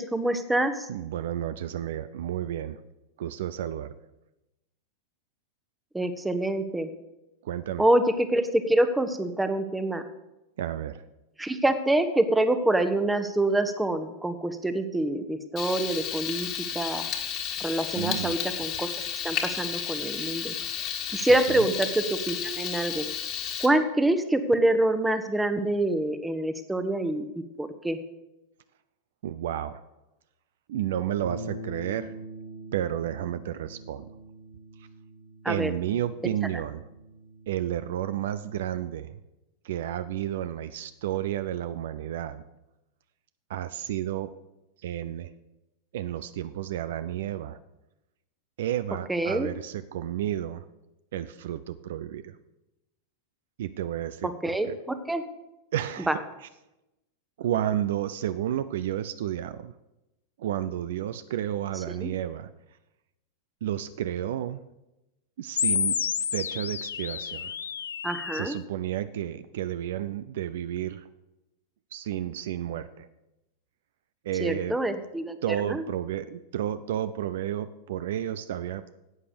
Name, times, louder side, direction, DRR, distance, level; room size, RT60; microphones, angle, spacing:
voice 1, 0.0-0.9 5.9-6.9 7.8-10.0 11.4-16.5 16.7-17.1 17.6-18.9 19.2-20.5 21.1-23.1 23.6-27.3 27.6-28.0 35.4-35.7 49.1-49.5 54.4-55.2 56.1-56.2 62.0-62.1 68.0-68.6 74.4-75.4 75.7-75.8, right 1 dB, 5° right, 10 dB, 1.0 m, -26 dB
voice 2, 0.9-2.8 3.2-3.9 7.4-7.9 10.6-11.0 18.0-18.4 21.5-21.7 29.2-29.8 30.7-32.2 32.7-34.1 34.8-34.9 35.5-36.8 37.5-39.2 39.6-42.4 43.5-44.3 44.8-45.3 45.9-47.6 48.6-50.6 51.1-52.4 53.6-54.8 55.7-56.5 57.4-59.7 60.4-62.5 63.6-64.6 65.4-66.0 66.3-67.5 68.3-71.1 71.9-73.1 74.2-74.8 75.4-78.9, right 11 dB, 55° right, 14 dB, 0.5 m, -31 dB
Frying (food), 15.6-23.7, left 8 dB, 35° left, 1.7 m, -32 dB
Bass guitar, 31.2-37.5, right 1 dB, 85° right, 1.4 m, -43 dB
sound 1, 65.6-68.6, left 7 dB, 70° left, 0.4 m, -30 dB
11.0 x 8.5 x 6.9 m, 0.96 s
figure-of-eight pair, 90°, 0 cm